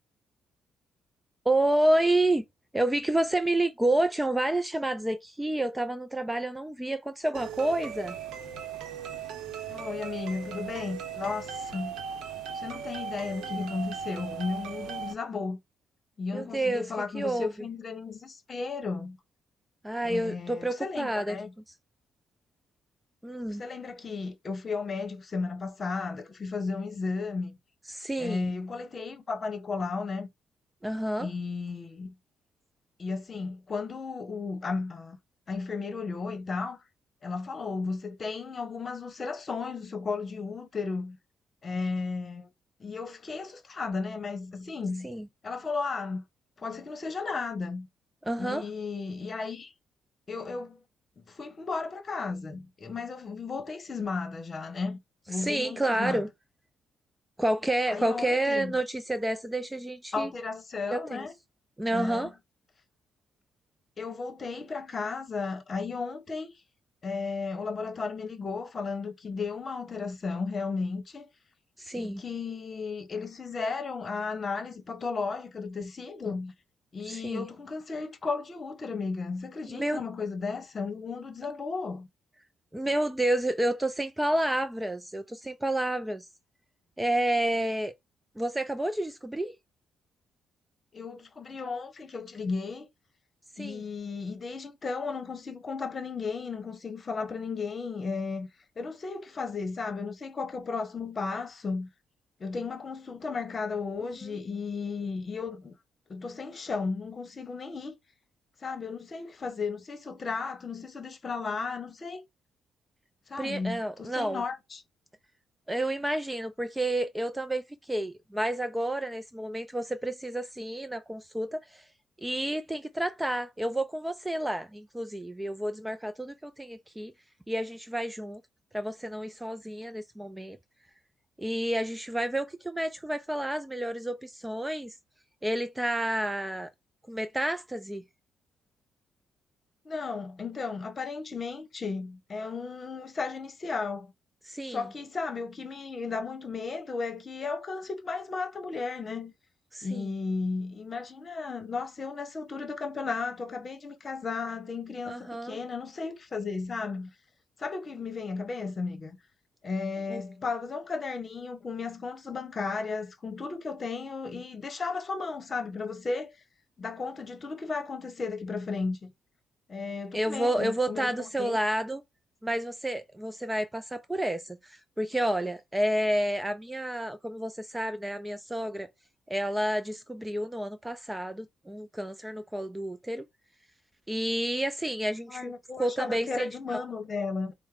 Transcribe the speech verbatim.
Oi! Eu vi que você me ligou, tinham várias chamadas aqui, eu tava no trabalho, eu não vi. Aconteceu alguma coisa? Oi, amiga, tudo bem? Nossa, você não tem ideia do que que aconteceu. O meu mundo desabou. E eu Meu não conseguia Deus, o que falar com que você, eu fui houve? entrando em desespero. Ai, eu tô É, você lembra, preocupada. né? Hum, Você lembra que eu fui ao médico semana passada, que eu fui fazer um exame. É, sim. eu coletei o Papa Nicolau, né? Aham. E, e assim, quando o- a, a, a enfermeira olhou e tal, ela falou: você tem algumas ulcerações no seu colo de útero. É, e eu fiquei assustada, né? Mas assim, Sim. ela falou: ah, pode ser que não seja nada. Aham. E, e aí eu, eu fui embora pra casa. Eu- Mas eu voltei cismada já, né? Voltei Sim, muito cismada. claro. Qualquer, Aí qualquer ontem, notícia dessa deixa a gente já alteração, né? tenso. Aham. Eu voltei pra casa. Aí ontem, é, o laboratório me ligou falando que deu uma alteração realmente. E Sim. que eles fizeram a análise patológica do tecido e eu Sim. tô com câncer de colo de útero, amiga. Você acredita Meu numa coisa dessa? O mundo desabou. Meu Deus, eu eu tô sem palavras. Eu tô sem palavras. É, Você acabou de descobrir? Eu descobri ontem que eu te liguei Sim. e, e desde então eu não consigo contar pra ninguém, não consigo falar pra ninguém. É, eu não sei o que fazer, sabe? Eu não sei qual que é o próximo passo. Eu tenho uma consulta marcada hoje Uhum. e, e eu, eu tô sem chão, não consigo nem ir. Sabe? Eu não sei o que fazer, não sei se eu trato, não sei se eu deixo pra lá, não sei, Pri- sabe? é, Tô sem Não, norte. eu imagino, porque eu também fiquei. Mas agora, nesse momento, você precisa sim ir na consulta e tem que tratar. Eu vou com você lá, inclusive. Eu vou desmarcar tudo que eu tenho aqui e a gente vai junto, pra você não ir sozinha nesse momento. E a gente vai ver o que que o médico vai falar, as melhores opções. Ele tá com metástase? Não, então, aparentemente é um estágio inicial. Só Sim, que, sabe, o que me dá muito medo é que é o câncer que mais mata a mulher, né? sim. E imagina, nossa, eu nessa altura do campeonato, eu acabei de me casar, tenho criança Aham. pequena, não sei o que fazer, sabe? Sabe o que me vem à cabeça, amiga? É O- para fazer um caderninho com minhas contas bancárias, com tudo que eu tenho e deixar na sua mão, sabe? Para você dar conta de tudo que vai acontecer daqui para frente. É, eu tô com Eu vou, eu medo, vou com medo estar de do seu morrer. lado, mas você, você vai passar por essa. Porque, olha, é, a minha, como você sabe, né, a minha sogra, ela descobriu no ano passado um câncer no colo do útero. E assim, a Ai, gente eu ficou achava também que era sem de chão. mama o dela.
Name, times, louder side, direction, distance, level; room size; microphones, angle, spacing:
voice 1, 1.5-2.4 2.7-8.2 16.3-17.5 19.8-21.4 23.2-23.6 27.9-28.5 30.8-31.3 45.0-45.3 48.3-48.7 55.4-56.3 57.4-60.3 60.9-61.3 61.8-62.3 71.8-72.2 77.0-77.5 79.7-80.0 82.7-86.3 87.0-87.9 88.4-89.5 93.6-93.8 113.4-114.4 115.7-121.8 122.2-127.1 127.5-128.4 128.7-130.6 131.4-135.0 135.4-136.7 137.1-138.0 144.5-144.8 149.7-150.1 155.1-155.6 160.1-160.2 170.1-172.0 172.4-178.9 179.3-183.3 184.1-186.8, right 1 dB, 10° right, 0.4 m, -30 dB
sound 1, 7.3-15.1, right 7 dB, 85° right, 0.7 m, -38 dB
voice 2, 9.7-11.9 12.5-15.6 16.2-19.2 20.0-21.5 23.5-27.6 28.2-30.3 31.2-32.1 33.0-35.2 35.5-36.8 37.2-41.2 41.6-42.5 42.8-45.1 45.4-46.2 46.6-47.9 48.4-49.7 50.3-50.8 51.3-55.0 55.3-56.2 57.9-58.7 60.1-61.3 61.9-62.3 64.0-66.5 67.0-71.3 71.9-76.5 76.9-82.1 90.9-92.9 93.6-98.5 98.8-101.9 102.4-105.7 106.1-107.9 108.6-112.2 113.3-114.8 139.8-144.1 144.6-149.3 149.8-157.1 157.6-159.2 159.6-166.4 166.8-169.1 169.7-171.6 185.3-187.5, left 4 dB, 40° left, 0.9 m, -34 dB
4.4 x 2.1 x 3.6 m
cardioid pair, 90°, 0 cm